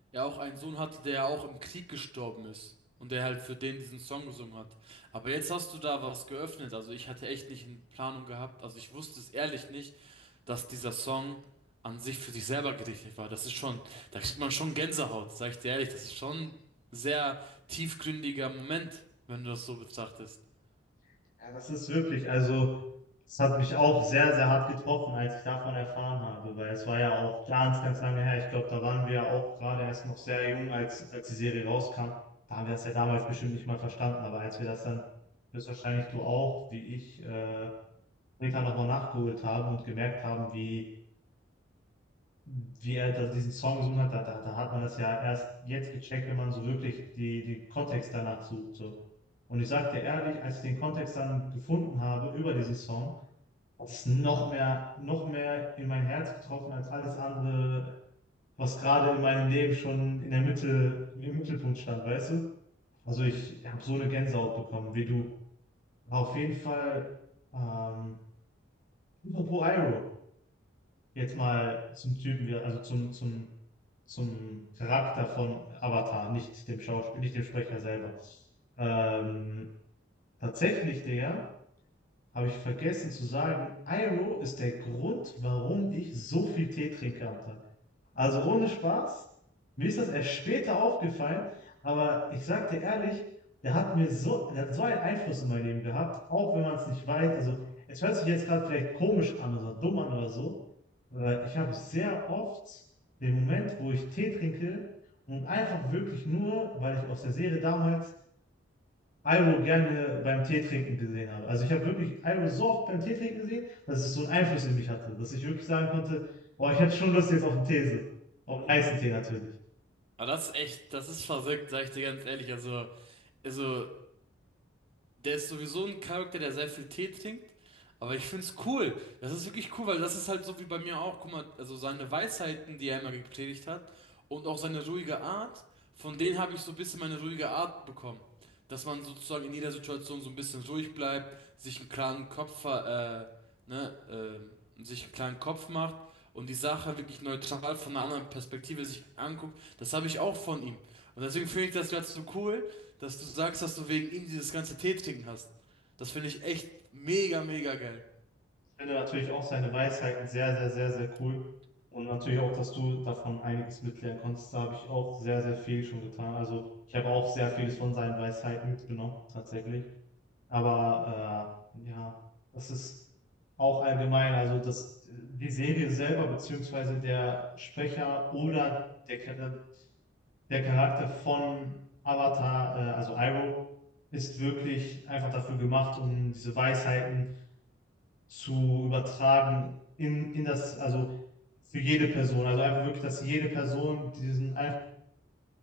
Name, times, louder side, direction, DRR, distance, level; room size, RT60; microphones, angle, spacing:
voice 1, 0.1-2.7 3.0-11.4 11.8-16.6 16.9-19.0 19.3-20.4 120.2-123.9 125.2-127.4 127.7-135.5 136.0-138.2 138.7-143.3 143.7-155.4 156.0-156.6 156.9-158.0, right 2 dB, 30° right, 6 dB, 2.7 m, -36 dB
voice 2, 21.4-22.8 23.3-32.2 32.5-35.0 35.5-37.7 38.4-40.9 42.5-49.0 49.5-53.1 53.8-57.9 58.6-62.5 63.1-65.3 66.1-67.0 67.5-68.2 69.2-70.0 71.2-73.5 74.1-78.4 78.8-79.7 80.4-81.4 82.3-87.6 88.2-89.1 89.8-93.2 93.6-100.5 101.1-102.8 103.2-104.9 105.3-108.1 109.2-116.2 116.6-118.0 118.5-119.5 158.8-161.4 161.9-169.9 170.5-171.5 171.7-172.1 172.5-172.9 173.6-178.8 179.1-179.6 180.5-181.8 182.0-183.5 184.1-187.3 188.3-189.7 190.0-191.1 191.7-194.7, left 1 dB, 45° left, -3 dB, 6.8 m, -31 dB
28.0 x 26.5 x 5.5 m, 0.71 s
head